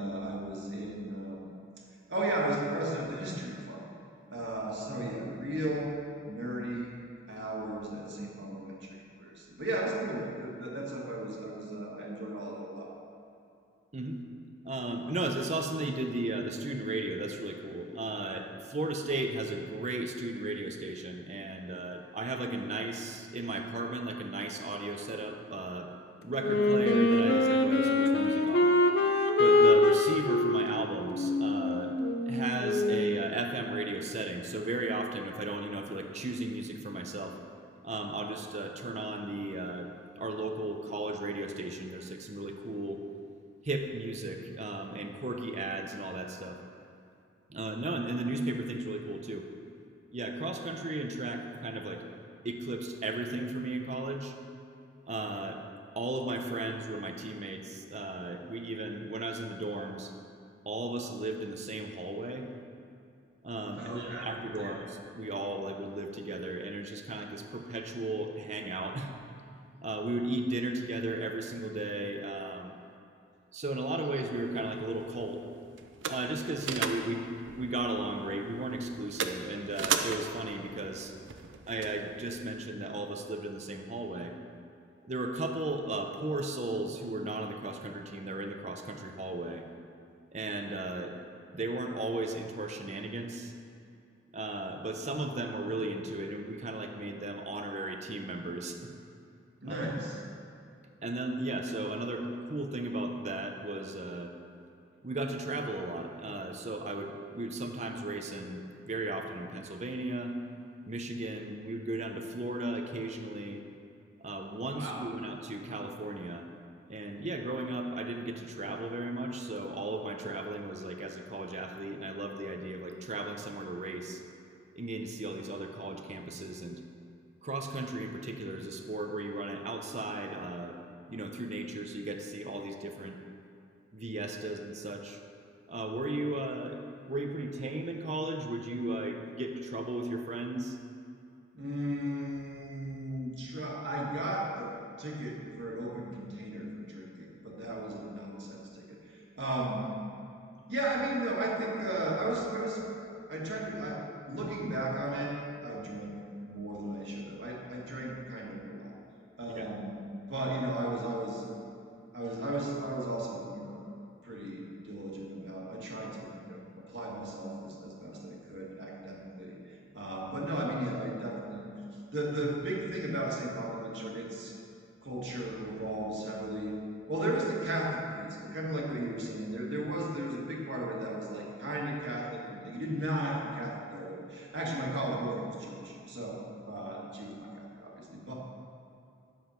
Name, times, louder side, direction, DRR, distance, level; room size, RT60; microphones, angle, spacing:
voice 1, 0.0-1.5 2.1-3.8 4.3-5.9 6.3-6.9 7.3-12.9 63.7-64.3 64.6-64.8 99.6-100.2 114.7-115.0 141.5-144.7 145.0-149.8 150.7-152.8 153.3-154.0 154.3-155.3 155.6-156.2 156.4-158.9 159.4-160.0 160.3-161.4 162.1-163.8 164.2-171.7 172.1-174.5 175.0-176.7 177.1-186.4 186.7-188.3, right 1 dB, 70° right, -2 dB, 2.0 m, -35 dB
voice 2, 14.6-25.9 26.2-28.7 29.4-31.9 32.3-37.4 37.8-39.9 40.2-43.0 43.6-46.6 47.5-49.5 50.1-52.0 52.4-54.3 55.1-55.6 56.0-60.1 60.7-62.5 63.4-63.9 64.2-69.1 69.8-72.7 73.5-75.4 76.1-77.2 77.6-81.1 81.7-84.3 85.0-89.6 90.3-91.2 91.5-93.5 94.3-98.9 99.7-99.8 101.0-104.3 105.0-110.3 110.9-113.6 114.2-116.4 116.9-124.2 124.7-126.8 127.4-130.8 131.1-133.2 133.9-135.2 135.7-136.8 137.1-140.8 159.5-159.7, right 2 dB, 40° right, 5 dB, 0.8 m, -35 dB
Wind instrument woodwind instrument, 26.4-33.1, left 2 dB, 60° left, 0.8 m, -25 dB
sound 1, 74.3-82.3, right 6 dB, 85° right, 0.7 m, -38 dB
10.5 x 7.4 x 5.8 m, 2.5 s
head